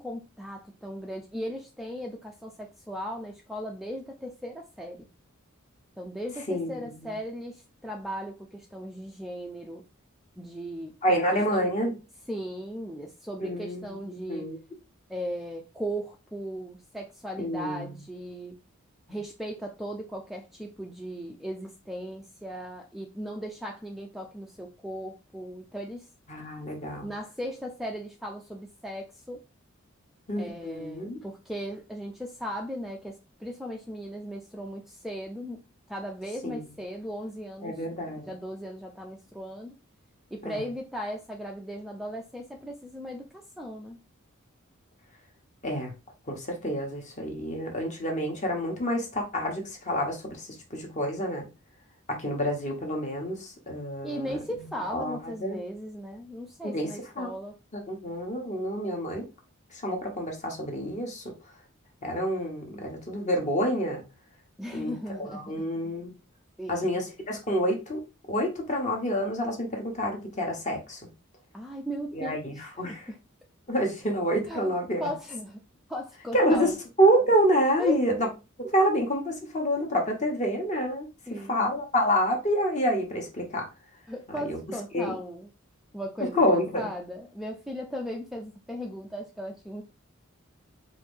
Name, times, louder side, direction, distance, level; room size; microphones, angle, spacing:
voice 1, 0.0-5.1 6.0-9.8 10.4-11.7 12.3-14.4 15.1-18.5 19.1-26.1 27.0-29.4 30.4-35.6 35.9-37.8 38.3-39.8 40.3-44.0 54.0-57.6 64.6-65.7 66.6-67.0 71.5-73.2 74.5-75.6 75.9-76.8 77.8-78.1 81.3-81.6 84.1-85.5 85.9-89.8, equal, ahead, 0.4 m, -37 dB
voice 2, 11.0-11.9 13.4-14.6 17.4-17.9 26.3-27.1 30.3-31.2 36.4-36.6 37.6-38.2 40.4-40.6 45.6-45.9 46.3-50.2 50.7-51.5 52.1-54.4 54.9-55.6 56.7-56.9 57.2-57.3 57.9-59.3 59.8-61.2 62.0-64.0 64.7-66.1 66.7-68.0 68.3-71.0 72.1-73.0 73.7-75.0 76.3-76.7 77.0-78.1 78.6-81.1 81.5-83.7 84.4-84.6 84.9-85.1 86.3-86.9, equal, 35° left, 1.2 m, -27 dB
4.6 x 2.6 x 3.6 m
head